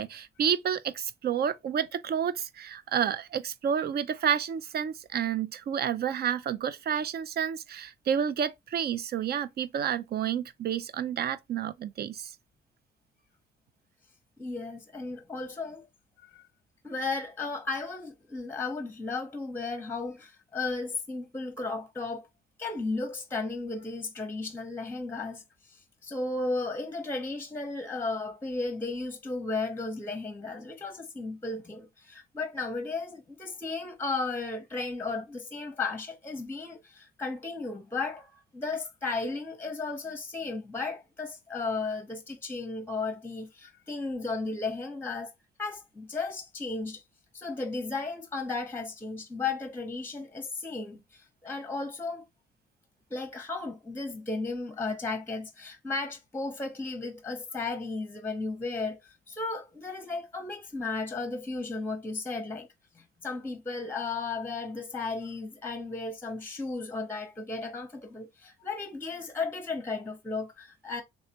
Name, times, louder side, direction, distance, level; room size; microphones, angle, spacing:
voice 1, 0.0-12.3, right 8 dB, 55° right, 0.5 m, -30 dB
voice 2, 14.4-15.9 16.2-16.4 16.8-22.3 22.6-25.4 26.0-45.3 45.6-47.0 47.3-52.2 53.1-62.7 62.9-71.0, left 3 dB, 10° left, 0.8 m, -34 dB
3.3 x 3.2 x 2.9 m
cardioid pair, 90°, 20 cm